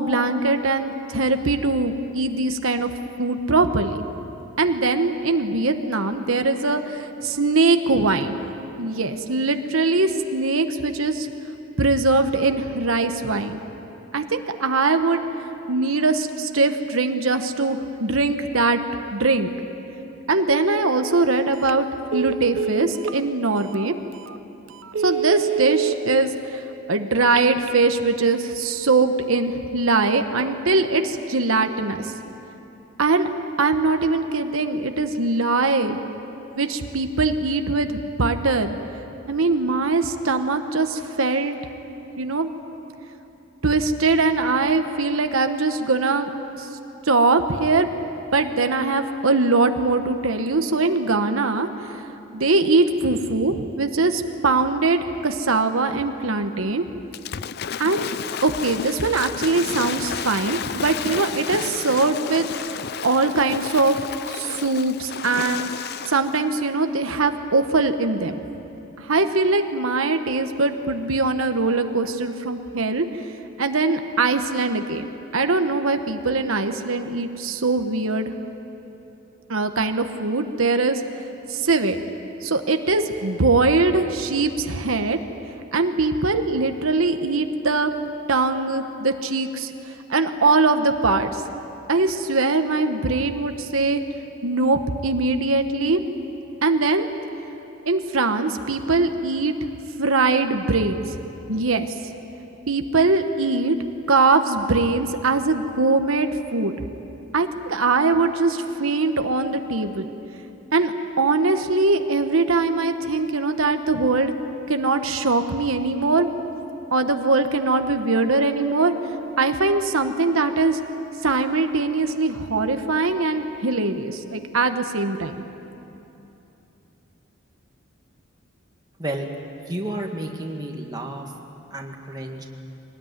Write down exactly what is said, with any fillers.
blanket and therapy to eat these kind of food properly. And then in Vietnam there is a snake wine. Yes, literally snakes which is preserved in rice wine. I think I would need a stiff drink just to drink that drink. And then I also read about lutefisk in Norway. So this dish is a dried fish which is soaked in lye until it's gelatinous. And I'm not even kidding, it is lye which people eat with butter. I mean, my stomach just felt, you know, twisted, and I feel like I'm just gonna stop here. But then I have a lot more to tell you. So in Ghana, they eat fufu, which is pounded cassava and plantain. And okay, this one actually sounds fine, but you know, it is served with all kinds of soups, and sometimes, you know, they have offal in them. I feel like my taste bud would be on a roller coaster from hell. And then Iceland again. I don't know why people in Iceland eat so weird uh, kind of food. There is civet. So it is boiled sheep's head, and people literally eat the tongue, the cheeks, and all of the parts. I swear my brain would say nope immediately. And then in France, people eat fried brains. Yes, people eat calf's brains as a gourmet food. I think I would just faint on the table. And honestly, every time I think, you know, that the world cannot shock me anymore, or the world cannot be weirder anymore, I find something that is simultaneously horrifying and hilarious, like at the same time. Well, you are making me laugh and cringe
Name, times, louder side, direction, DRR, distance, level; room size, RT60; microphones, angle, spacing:
voice 1, 0.0-2.9 3.2-4.0 4.6-8.4 8.8-11.3 11.8-13.6 14.1-15.2 15.7-18.8 19.1-19.6 20.3-21.9 22.1-24.0 25.0-26.6 26.9-32.0 33.0-33.3 33.6-36.0 36.5-38.8 39.3-41.5 42.2-42.5 43.6-46.3 46.6-46.7 47.1-47.9 48.3-51.9 52.3-56.9 57.8-58.1 58.4-64.0 64.3-65.7 66.1-68.4 69.0-73.1 73.6-75.0 75.3-78.3 79.5-81.0 81.5-82.0 82.4-85.2 85.7-87.9 88.3-89.7 90.1-91.4 91.9-94.0 94.4-96.0 96.6-97.1 97.9-99.5 100.0-101.0 101.5-101.9 102.7-103.8 104.1-106.7 107.3-110.1 110.7-114.3 114.7-116.3 116.9-118.9 119.4-120.8 121.2-125.4, right 3 dB, 90° right, 7 dB, 1.2 m, -21 dB
Telephone, 21.5-21.8 22.1-23.2 23.7-23.8 24.3-24.4 24.8-25.9 27.1-27.8, right 8 dB, 75° right, 0.7 m, -25 dB
Waves surf / Splash splatter, 57.1-66.4, left 7 dB, 50° left, 0.4 m, -32 dB
voice 2, 129.7-131.3 131.7-132.4, right 1 dB, 20° right, 1 dB, 2.0 m, -31 dB
24.0 x 19.0 x 9.6 m, 2.9 s
head